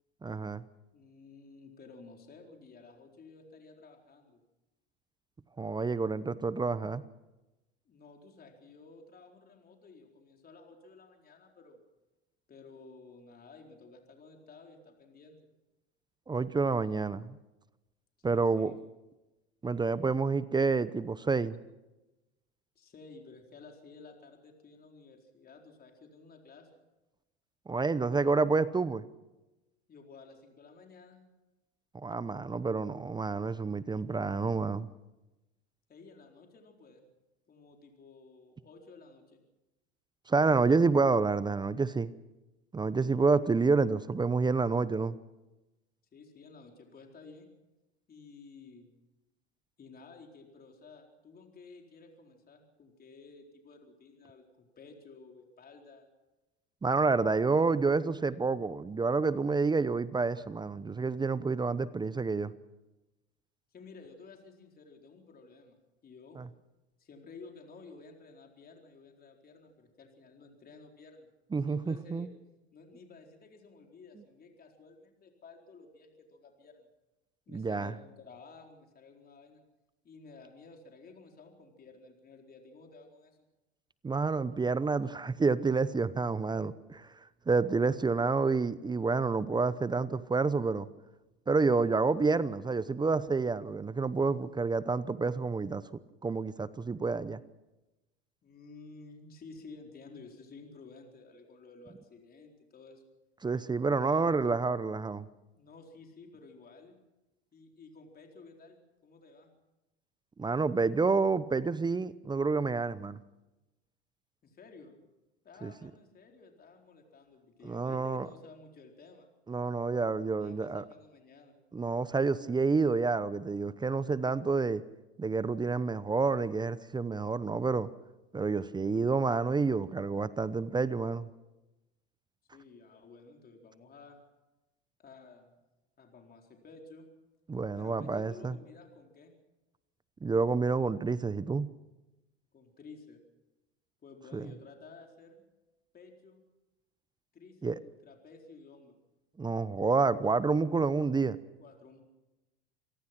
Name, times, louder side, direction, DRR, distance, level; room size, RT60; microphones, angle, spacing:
voice 1, 0.2-0.6 5.6-7.0 16.3-17.4 18.2-18.7 19.6-21.6 27.7-29.0 31.9-34.9 40.3-42.1 42.7-45.2 56.8-62.5 66.4-66.5 71.5-72.3 77.5-77.9 84.0-87.1 87.5-90.9 91.5-95.8 96.2-97.4 103.4-105.3 110.4-113.2 115.6-115.7 117.6-118.3 119.5-120.8 121.7-124.8 125.2-127.9 128.3-131.3 137.5-138.6 140.2-141.7 144.3-144.4 147.6-147.8 149.4-151.4, right 4 dB, 15° right, 16 dB, 0.8 m, -29 dB
voice 2, 0.9-4.4 7.9-11.8 12.5-15.4 18.3-18.8 22.8-26.8 29.9-31.3 35.9-37.1 37.5-39.4 46.1-47.5 48.1-48.9 49.8-56.1 63.7-66.4 67.0-71.3 71.7-72.3 72.7-76.9 77.5-79.6 80.0-83.4 98.4-103.1 104.0-104.6 105.6-107.0 107.5-109.5 114.4-115.0 115.4-119.3 120.3-121.6 132.5-134.2 135.0-135.6 136.0-137.1 137.7-139.3 142.5-143.2 144.0-145.4 145.9-146.4 147.3-147.8 148.0-148.9 151.6-152.0, left 4 dB, 30° left, 2 dB, 4.3 m, -53 dB
27.0 x 18.5 x 6.1 m, 1.0 s
hypercardioid pair, 95°, 32 cm